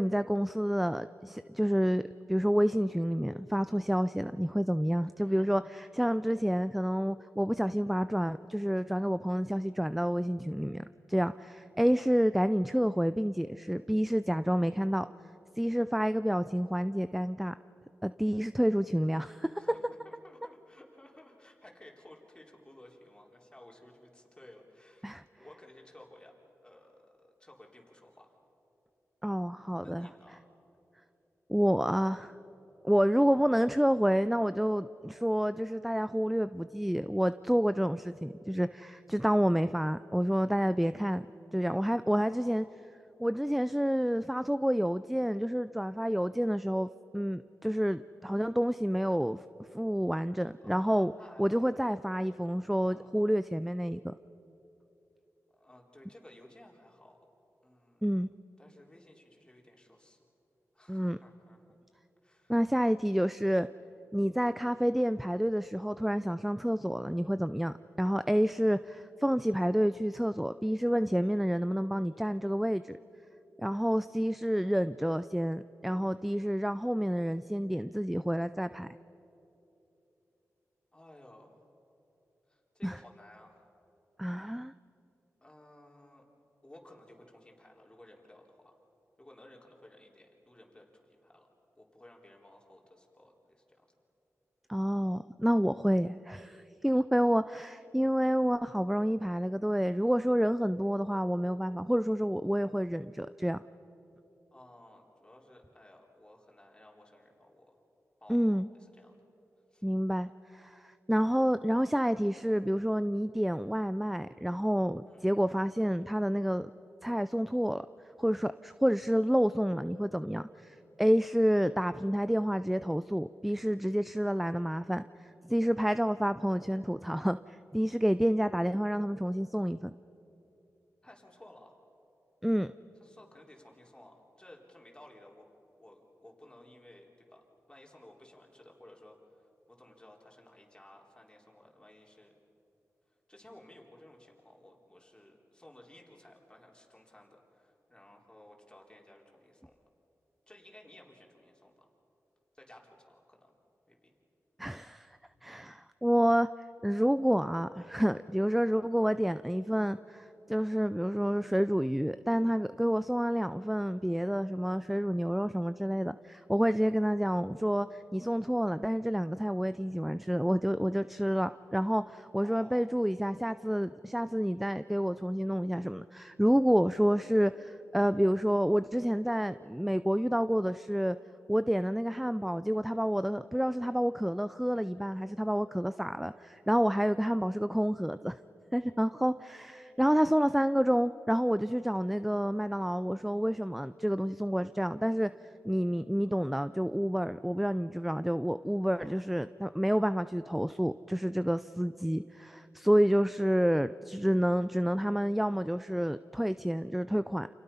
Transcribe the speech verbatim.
你在公司的就是比如说微信群里面发错消息了，你会怎么样？就比如说像之前可能我不小心把转就是转给我朋友的消息转到微信群里面，这样 A 是赶紧撤回并解释， B 是假装没看到， C 是发一个表情缓解尴尬，呃 D 是退出群聊。还可以退退出工作群吗？那下午是不是就被辞退了？我肯定是撤回啊，呃，撤回并不说话。哦，好的。我我如果不能撤回，那我就说就是大家忽略不计，我做过这种事情，就是就当我没发，我说大家别看，就这样。我还我还之前我之前是发错过邮件，就是转发邮件的时候，嗯，就是好像东西没有附完整，然后我就会再发一封说忽略前面那一个。啊，对，这个邮件还好，嗯。嗯。但是微信群确实有点社死。嗯。那下一题就是你在咖啡店排队的时候突然想上厕所了，你会怎么样？然后 A 是放弃排队去厕所， B 是问前面的人能不能帮你占这个位置，然后 C 是忍着先，然后 D 是让后面的人先点，自己回来再排。哎呦，这个好难啊。啊？嗯，我可能就会重新排了，如果忍不了的话，如果能忍可能会忍一点，如果忍不了就重新排了，我不会让别人往后的 spot 类似这样子。哦，那我会，因为我因为我好不容易排了个队，如果说人很多的话，我没有办法，或者说是我我也会忍着这样。哦，主要是哎呀，我很难让陌生人帮我帮我嗯，类似这样的。明白。然后然后下一题是，比如说你点外卖，然后结果发现他的那个菜送错了，或者说或者是漏送了，你会怎么样？A 是打平台电话直接投诉， B 是直接吃了懒得麻烦， C 是拍照发朋友圈吐槽， D 是给店家打电话让他们重新送一份。菜送错了，嗯，这送肯定得重新送啊，这这没道理的，我我我不能因为对吧？万一送的我不喜欢吃的，或者说我怎么知道它是哪一家饭店送过来的？万一是之前我们有过这种情况，我我是送的是印度菜，我本来想吃中餐的，然后我去找店家就重新送的。这应该你也会选重新送吧？在家吐槽可能未必。我如果啊，比如说如果我点了一份，就是比如说水煮鱼，但他给给我送了两份别的什么水煮牛肉什么之类的，我会直接跟他讲说你送错了，但是这两个菜我也挺喜欢吃的，我就我就吃了，然后我说备注一下，下次下次你再给我重新弄一下什么的。如果说是呃，比如说我之前在美国遇到过的是，我点的那个汉堡，结果他把我的不知道是他把我可乐喝了一半，还是他把我可乐洒了，然后我还有一个汉堡是个空盒子，然后然后他送了三个钟，然后我就去找那个麦当劳，我说为什么这个东西送过来是这样？但是你你你懂的，就 Uber， 我不知道你知不知道，就我 Uber 就是他没有办法去投诉，就是这个司机。所以就是只能只能他们要么就是退钱，就是退款，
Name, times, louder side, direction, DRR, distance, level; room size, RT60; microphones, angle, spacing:
voice 1, 0.0-2.0 2.3-11.3 11.8-15.1 15.6-17.5 18.0-19.6 25.0-25.2 29.2-30.1 31.5-32.3 32.8-41.2 41.5-42.6 43.2-46.9 47.1-49.4 49.7-51.1 51.4-54.1 58.0-58.3 60.9-61.2 62.5-63.7 64.1-73.0 73.6-78.9 82.8-82.9 84.2-84.7 94.7-103.6 108.3-108.7 109.8-116.7 117.0-117.8 118.2-125.0 125.4-127.4 127.7-130.0 132.4-132.7 154.6-155.1 155.4-156.5 156.8-181.2 181.5-188.4 188.7-195.3 195.6-207.5, equal, ahead, 13 dB, 0.4 m, -29 dB
voice 2, 5.2-5.6 11.1-11.3 19.6-26.3 26.6-28.4 29.8-30.5 42.3-42.7 49.1-49.3 50.4-51.7 52.9-53.1 55.5-57.2 57.6-58.2 58.6-60.3 60.7-61.8 62.2-62.6 80.9-81.6 82.5-83.7 85.4-86.2 86.6-88.8 89.2-91.5 91.7-93.8 97.2-97.3 104.5-107.8 108.2-109.3 109.7-109.9 115.0-115.3 131.0-131.9 133.0-135.5 135.8-142.3 143.3-149.8 150.5-151.9 152.5-153.5 153.9-154.1 158.0-158.2 172.4-172.9 198.9-199.2, left 1 dB, 15° left, -1 dB, 4.1 m, -56 dB
29.5 x 27.0 x 5.7 m, 3.0 s
wide cardioid pair, 75°, 6 cm